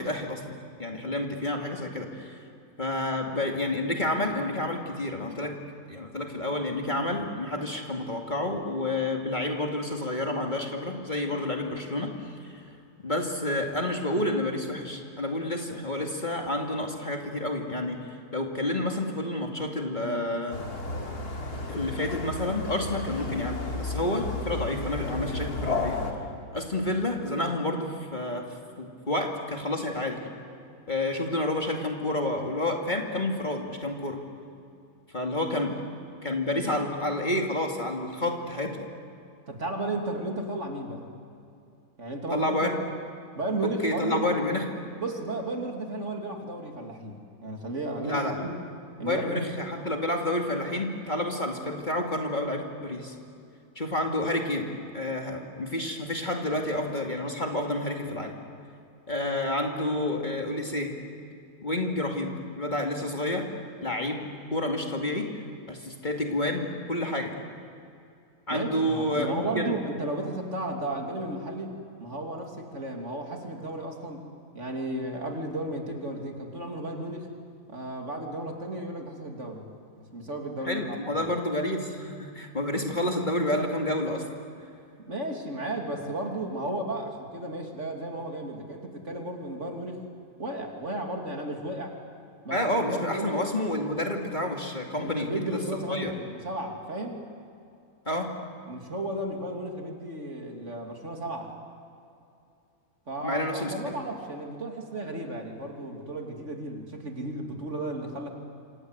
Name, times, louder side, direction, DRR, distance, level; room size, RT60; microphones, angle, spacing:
voice 1, 0.0-2.4 2.8-5.6 5.9-12.7 13.0-20.6 21.7-26.0 26.5-28.5 28.8-30.2 30.9-34.2 35.1-35.8 36.2-38.8 42.3-42.7 43.6-44.6 48.0-48.5 49.0-53.2 53.8-58.3 59.1-60.9 61.6-63.5 63.8-67.3 68.5-69.8 80.6-84.2 92.5-95.6 95.9-96.1 98.1-98.3 103.2-103.9, left 1 dB, 30° left, 1 dB, 2.5 m, -29 dB
sound 1, 20.5-26.1, left 2 dB, 80° left, 3.3 m, -33 dB
voice 2, 39.5-41.0 42.0-42.8 43.4-44.2 45.0-48.6 49.0-49.5 68.5-74.2 74.5-77.3 77.7-79.6 80.1-81.2 85.1-90.0 90.4-92.0 92.4-93.4 95.0-96.1 96.4-97.2 98.7-101.5 103.1-108.3, right 1 dB, 50° right, 2 dB, 3.2 m, -34 dB
28.0 x 26.5 x 8.1 m, 2.5 s
omnidirectional pair, 1.6 m